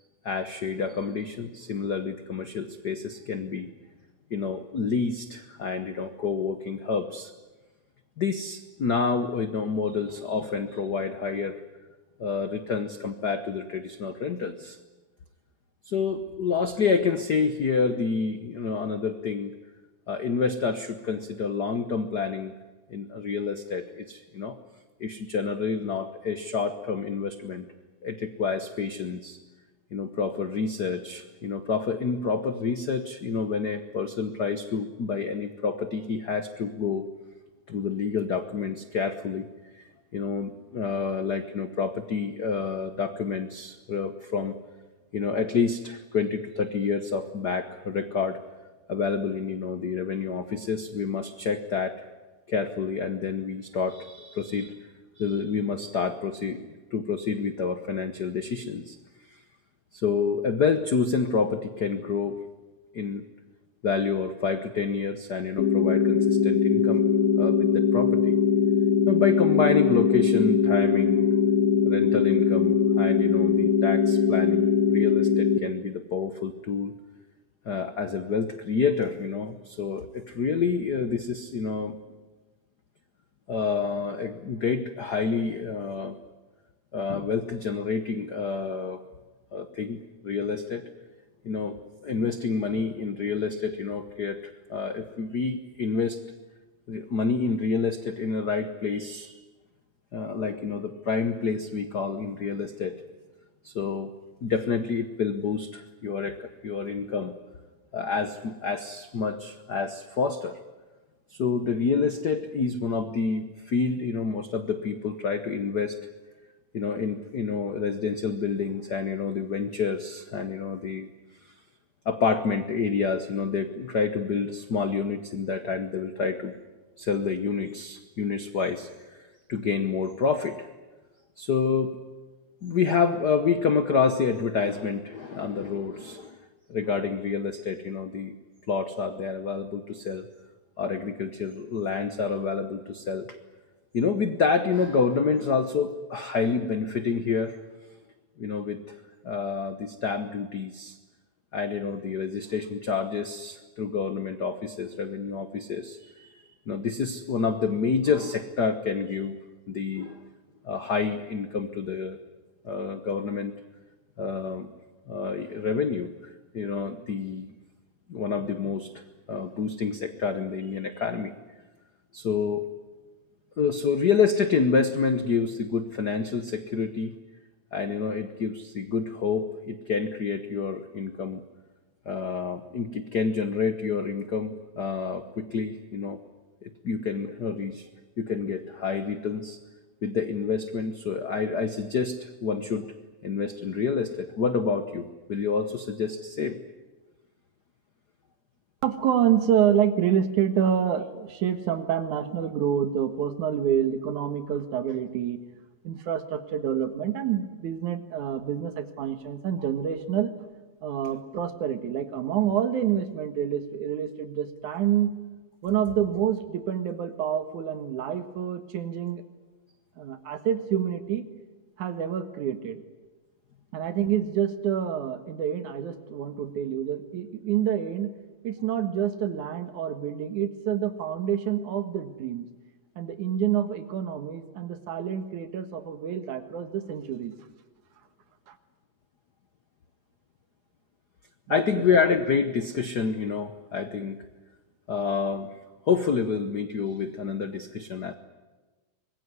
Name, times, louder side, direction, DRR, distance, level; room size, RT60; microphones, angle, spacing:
voice 1, 0.2-3.7 4.3-7.3 8.2-11.6 12.2-14.8 15.8-19.5 20.1-22.5 22.9-24.6 25.0-27.7 28.0-29.4 29.9-37.1 37.7-39.5 39.8-39.9 40.1-44.5 45.1-48.4 48.9-52.0 52.5-54.8 55.2-56.7 56.9-59.0 59.3-59.4 59.9-62.4 62.9-63.2 63.8-67.1 67.4-68.4 69.1-71.3 71.8-76.9 77.7-82.0 83.5-86.2 86.9-89.0 89.5-90.8 91.4-94.4 94.7-96.2 96.9-99.3 100.1-103.0 103.6-104.1 104.4-107.4 107.9-110.6 111.3-116.0 116.7-121.1 122.0-126.5 127.0-128.9 129.5-130.7 131.4-132.0 132.6-136.4 136.7-138.3 138.7-140.3 140.8-143.4 143.9-147.6 148.4-148.9 149.2-151.0 151.5-156.3 156.7-159.4 159.7-160.3 160.6-162.2 162.6-163.5 164.2-164.7 165.1-166.1 166.5-167.5 168.1-171.3 172.1-172.6 173.6-177.1 177.7-181.4 182.1-186.2 186.6-187.9 188.2-189.6 190.0-192.9 193.2-196.6 241.5-244.2 244.9-245.6 245.8-248.1, left 5 dB, 85° left, 9 dB, 0.8 m, -28 dB
sound 1, 65.6-75.6, left 7 dB, 60° left, 1.4 m, -21 dB
voice 2, 198.8-205.4 205.8-210.3 210.8-215.1 215.6-219.2 220.0-221.2 221.8-222.8 223.7-228.1 228.4-232.5 233.0-237.3 238.5-238.6 241.5-241.8, right 9 dB, 80° right, 9 dB, 2.9 m, -27 dB
25.0 x 21.5 x 9.7 m, 1.2 s
omnidirectional pair, 3.5 m